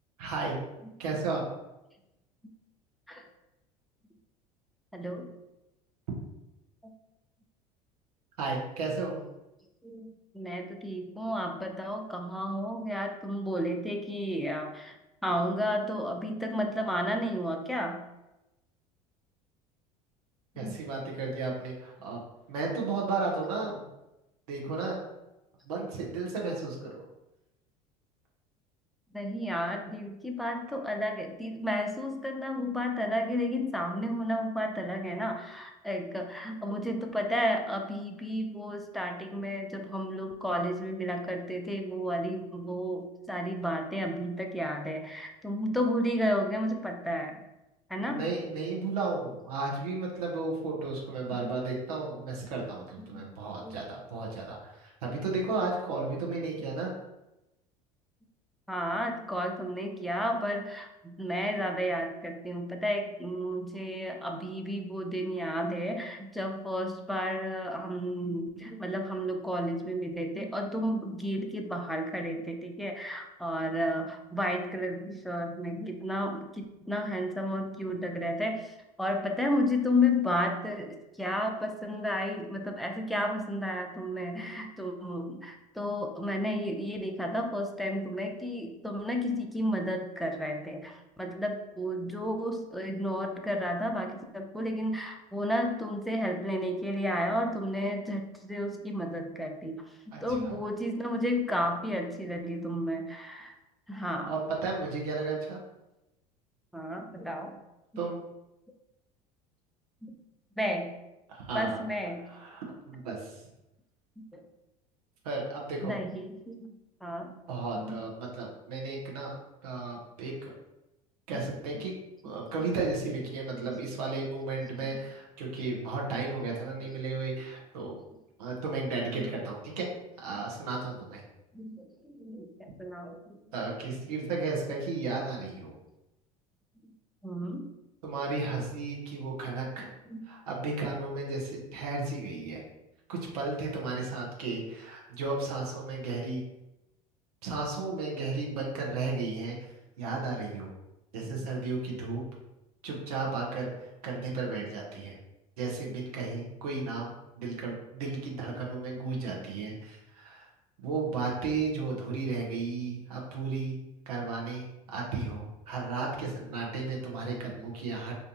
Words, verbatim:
हाय। कैसे हो आप? हेलो। हाय, कैसे हो? मैं तो ठीक हूँ, आप बताओ कहाँ हो यार। तुम बोले थे कि आ, आऊंगा, तो अभी तक मतलब आना नहीं हुआ क्या? ऐसी बातें कर दी आपने। आ, मैं तो बहुत बार आता हूँ ना। देखो ना, मन से दिल से महसूस करो। नहीं यार, दिल की बात तो अलग है। दिल महसूस करना वो बात अलग है, लेकिन सामने होना वो बात अलग है ना। एक, मुझे तो पता है अभी भी वो स्टार्टिंग में जब हम लोग कॉलेज में मिला करते थे, वो वाली वो सारी बातें अभी तक याद है। तुम तो भूल ही गए होगे, मुझे पता है है ना। नहीं, नहीं भूला हूँ। आज भी मतलब वो फोटोज को मैं बार बार देखता हूँ, मिस करता हूँ तुम तुम्हें बहुत ज्यादा, बहुत ज्यादा। अभी तो देखो, आज कॉल भी तुमने नहीं किया ना। हाँ, कॉल तुमने किया पर मैं ज्यादा याद करती हूँ, पता है। मुझे अभी भी वो दिन याद है जब फर्स्ट बार हम मतलब हम लोग कॉलेज में मिले थे और तुम गेट के बाहर खड़े थे, ठीक है। और वाइट कलर की शर्ट में कितना कितना हैंडसम और क्यूट लग रहे थे। और पता है मुझे तुम में बात क्या पसंद आई, मतलब ऐसे क्या पसंद आया तुम में। तुम तो मैंने ये ये देखा था फर्स्ट टाइम तुम्हें कि तुम ना किसी की मदद कर रहे थे। मतलब वो जो इग्नोर कर रहा था बाकी सबको, लेकिन वो ना तुमसे हेल्प लेने के लिए आया और तुमने झट से उसकी मदद कर दी। तो अच्छा। वो चीज़ ना मुझे काफी अच्छी लगी तुम में। और हाँ। पता है मुझे क्या लगा? अच्छा, हाँ बताओ। तुम। मैं? बस हाँ, मैं? बस। पर अब देखो, नहीं। हाँ। बहुत अ, मतलब मैंने एक ना अ, एक कह सकते हैं कि अ, कविता जैसी लिखी है, मतलब इस वाले मोमेंट में। क्योंकि बहुत टाइम हो गया था ना नहीं मिले हुए। तो अ, तुम्हें एक डेडिकेट करता हूँ, ठीक है? अ, सुनाता हूँ तुम्हें। ठीक है, सुनाओ। अ, किस तीर तक है इसका कि याद आ रही हो। हम्म। तुम्हारी हंसी की वो खनक अब भी कानों में जैसे ठहर सी गई है। कुछ पल थे तुम्हारे साथ के, जो अब सांसों में गहरी सांसों में गहरी बनकर रह गई हैं। याद आ रही हो, जैसे सर्दियों की धूप चुपचाप आकर कंधे पर बैठ जाती है। जैसे बिन कहे कोई नाम दिल कर दिल की धड़कनों में गूंज जाती है। वो बातें जो अधूरी रह गई अब पूरी करवाने आती हो। हर रात के सन्नाटे में तुम्हारे कदमों की आहट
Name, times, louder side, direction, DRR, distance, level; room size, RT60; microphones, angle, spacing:
voice 1, 0.2-0.6 1.0-1.4 8.4-9.2 20.6-22.2 22.5-23.8 24.5-25.0 25.7-27.0 48.0-56.9 100.1-100.5 104.3-105.6 108.0-108.2 111.3-111.8 112.2-113.4 115.2-116.0 117.5-119.4 119.6-120.5 121.3-121.9 122.2-127.9 128.4-129.9 130.2-131.2 133.5-135.7 138.0-139.9 140.3-142.6 143.1-146.4 147.4-149.6 150.0-150.7 151.1-152.2 152.8-155.2 155.6-160.5 160.8-163.8 164.1-168.1, right 3 dB, 70° right, -2 dB, 0.7 m, -34 dB
voice 2, 4.9-5.3 6.8-6.9 9.8-10.1 10.3-15.0 15.2-18.0 20.6-20.8 29.1-47.4 47.9-48.3 51.4-51.5 53.0-53.3 53.6-53.8 58.7-103.5 103.9-104.3 106.7-107.6 107.9-108.0 110.0-110.1 110.6-110.9 111.5-112.2 114.2-114.4 115.8-116.7 117.0-117.4 117.8-118.0 121.3-121.4 122.4-122.7 123.6-123.7 124.8-124.9 126.8-126.9 129.1-129.3 130.3-130.4 131.5-133.4 137.2-137.7 140.1-140.2, equal, ahead, 2 dB, 0.3 m, -32 dB
2.5 x 2.3 x 2.6 m, 0.93 s
figure-of-eight pair, 70°, 20 cm